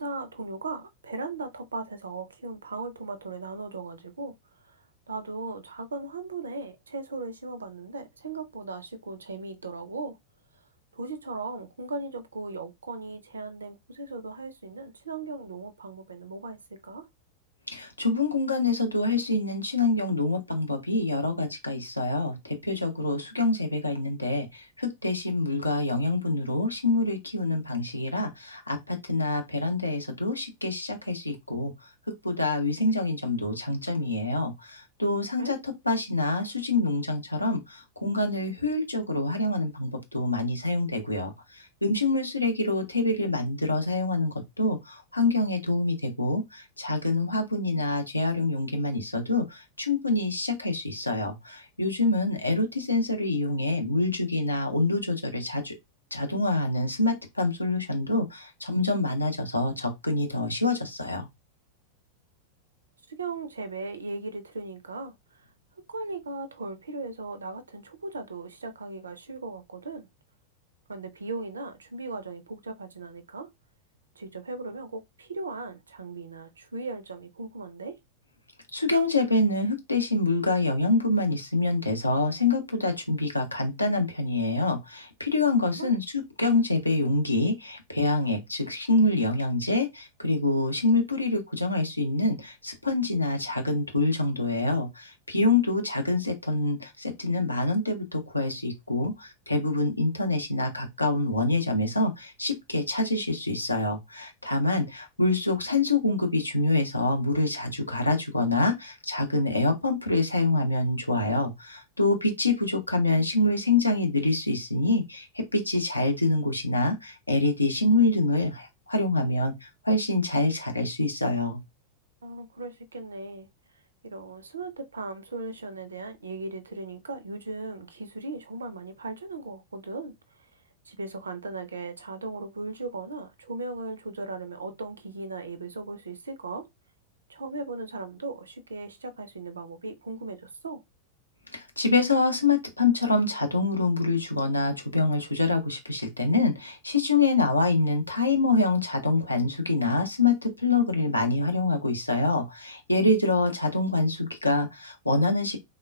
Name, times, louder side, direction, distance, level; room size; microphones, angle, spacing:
voice 1, 0.0-4.3 4.7-4.8 5.1-10.2 10.9-17.1 35.4-35.5 63.1-65.1 65.9-70.1 70.9-73.5 74.2-77.9 85.6-85.9 122.2-123.5 124.0-130.1 130.9-136.7 137.3-140.8, right 3 dB, 75° right, 0.4 m, -37 dB
voice 2, 17.7-31.7 32.2-55.7 56.1-61.3 78.7-86.0 86.4-121.6 141.5-155.6, left 2 dB, 85° left, 0.5 m, -26 dB
3.2 x 2.1 x 2.2 m
figure-of-eight pair, 90°, 0 cm